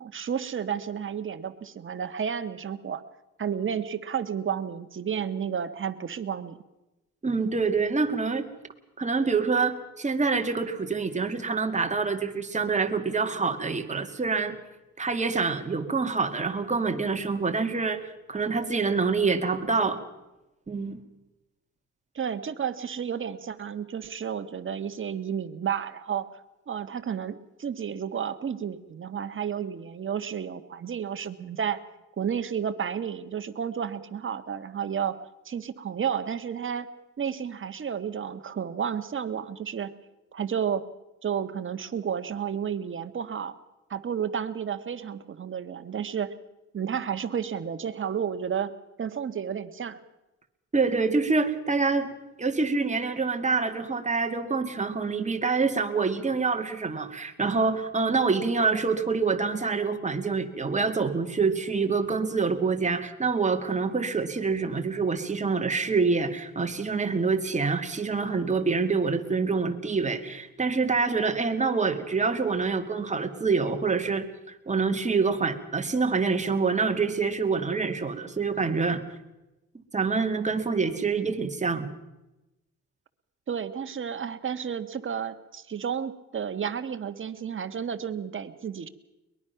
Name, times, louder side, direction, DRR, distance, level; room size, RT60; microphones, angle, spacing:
voice 1, 0.0-3.0 3.4-6.6 22.1-26.3 26.7-31.8 32.2-35.2 35.4-36.9 37.2-39.9 40.3-40.8 41.2-43.5 43.9-46.3 46.7-48.7 49.0-50.0 83.5-88.9, right 8 dB, 40° right, 9 dB, 1.5 m, -31 dB
voice 2, 7.2-8.5 9.0-14.6 15.0-20.0 20.7-21.0 50.7-52.1 52.4-79.0 79.9-81.9, right 4 dB, 25° right, 5 dB, 2.2 m, -26 dB
22.5 x 20.5 x 5.9 m, 1.0 s
cardioid pair, 90°, 30 cm